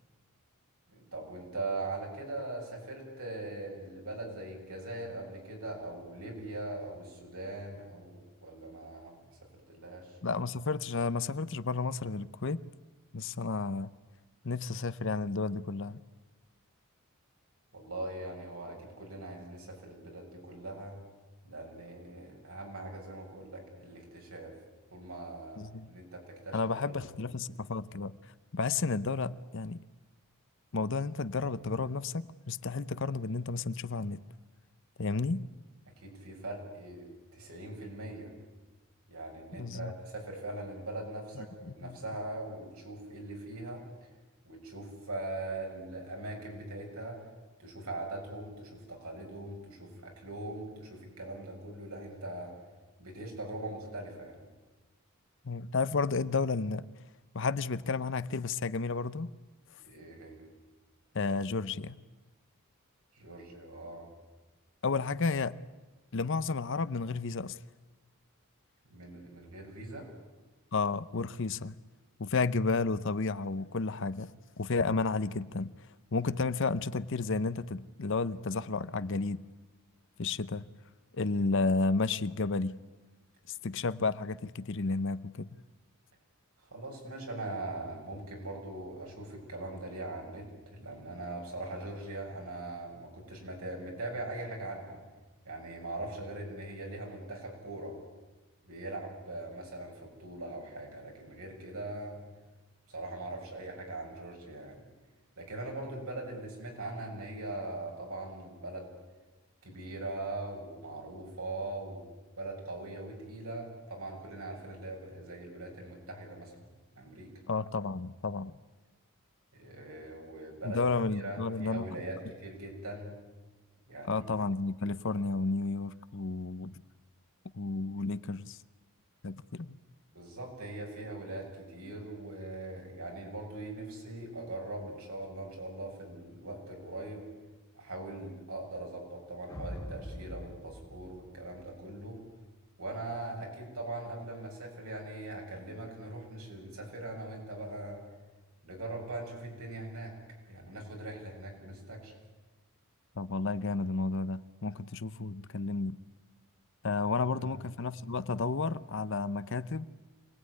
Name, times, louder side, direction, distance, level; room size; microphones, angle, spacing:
voice 1, 0.9-9.3 9.7-10.2 17.7-21.0 21.4-24.6 24.9-27.0 36.0-38.3 39.1-44.1 44.4-47.2 47.6-52.6 53.0-54.4 59.8-60.4 63.1-64.1 68.9-70.1 86.7-95.0 95.5-98.0 98.6-102.2 102.9-104.8 105.4-108.9 109.6-112.1 112.4-116.7 117.0-117.3 119.5-120.8 121.2-123.1 123.9-124.4 130.1-137.3 137.7-142.2 142.8-148.0 148.6-150.2 150.5-152.1 157.4-157.6, right 2 dB, 80° right, 7.0 m, -41 dB
voice 2, 10.2-12.6 13.1-13.9 14.4-16.0 25.6-25.9 26.5-28.2 28.5-29.8 30.7-34.2 35.0-35.5 39.6-39.9 41.4-42.0 55.4-56.9 57.3-59.3 61.1-62.0 64.8-65.6 66.1-67.6 70.7-71.8 72.2-75.7 76.1-79.5 80.2-80.6 81.1-82.8 83.5-85.6 117.5-118.6 120.6-121.9 124.1-126.7 127.5-128.6 129.2-129.8 153.2-156.0 156.8-159.8, left 4 dB, 60° left, 0.7 m, -32 dB
sound 1, 139.5-142.0, equal, 15° left, 2.0 m, -44 dB
25.5 x 19.5 x 9.7 m
head